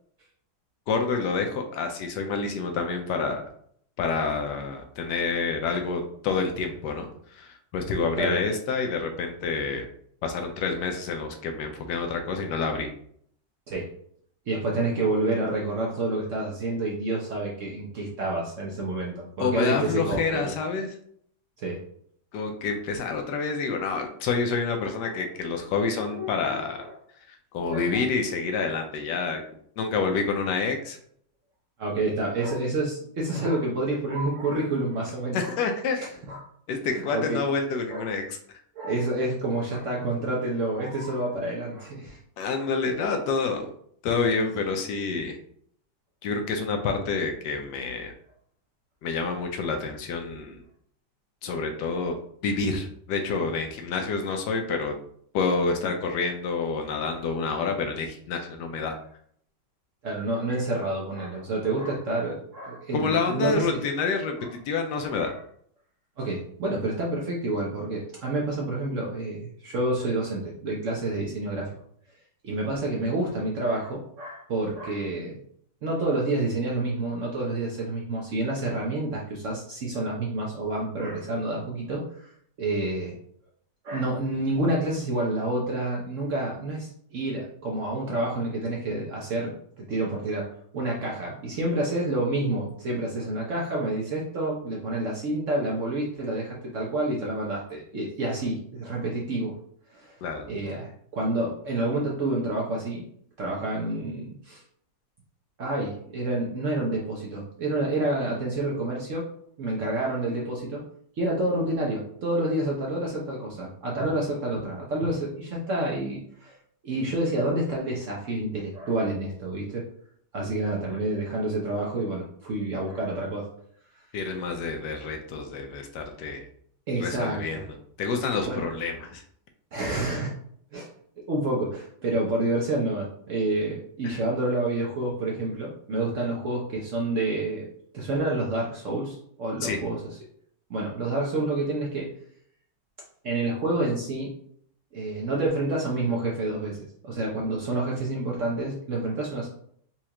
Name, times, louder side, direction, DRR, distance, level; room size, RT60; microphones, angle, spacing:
voice 1, 0.9-3.4 4.0-9.9 10.2-12.9 19.4-20.9 22.3-26.9 27.3-29.4 29.8-31.0 35.3-36.0 36.7-38.4 42.4-43.7 44.0-45.4 46.2-48.1 49.0-50.6 51.4-52.2 52.4-54.9 55.3-58.9 62.9-64.4 64.7-65.3 100.2-100.5 124.1-126.4 127.0-129.2 134.0-134.1 139.6-139.8, left 4 dB, 75° left, 4 dB, 1.2 m, -28 dB
voice 2, 14.5-20.6 21.6-21.8 25.1-25.3 26.1-26.9 27.7-28.0 31.8-35.6 35.9-36.4 36.9-37.4 37.9-38.1 38.7-42.2 42.5-42.7 60.0-63.8 64.4-64.5 65.2-65.3 66.2-71.7 72.4-75.4 75.8-82.3 82.6-83.1 83.8-99.6 99.9-100.2 100.5-103.0 103.4-104.6 105.6-109.3 109.6-110.9 111.2-116.6 116.8-119.9 120.3-123.5 126.9-127.6 128.5-128.7 129.7-130.3 130.7-130.9 131.3-137.7 137.9-140.1 140.7-142.1 143.2-144.3 144.9-149.5, right 2 dB, 60° right, -2 dB, 0.8 m, -28 dB
4.3 x 2.3 x 2.9 m, 0.64 s
omnidirectional pair, 1.9 m